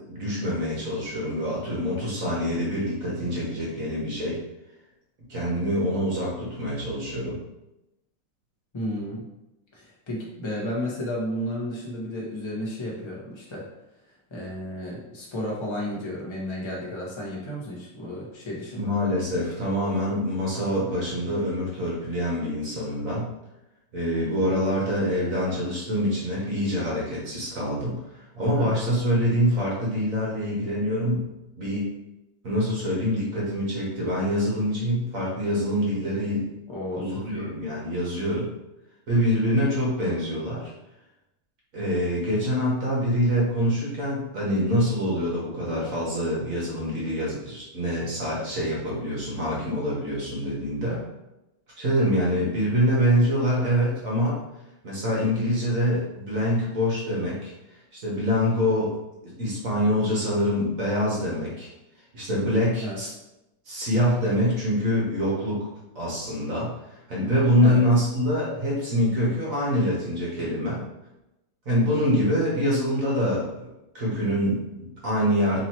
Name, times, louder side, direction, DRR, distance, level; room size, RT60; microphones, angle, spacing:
voice 1, 0.1-4.4 5.3-7.4 18.8-23.3 23.9-28.0 28.4-31.3 31.6-31.9 32.4-36.5 37.0-38.5 39.1-40.7 41.7-51.0 51.8-54.4 54.8-57.5 57.9-59.0 59.2-61.7 62.1-63.1 63.7-66.7 67.1-70.8 71.6-73.7 73.9-75.6, equal, 45° right, -5 dB, 1.3 m, -25 dB
voice 2, 8.7-9.2 9.7-13.6 14.3-18.8 28.5-28.8 36.7-37.5 62.8-63.0 67.6-67.8, equal, 30° left, -4 dB, 0.5 m, -33 dB
3.8 x 2.9 x 4.3 m, 0.93 s
omnidirectional pair, 2.4 m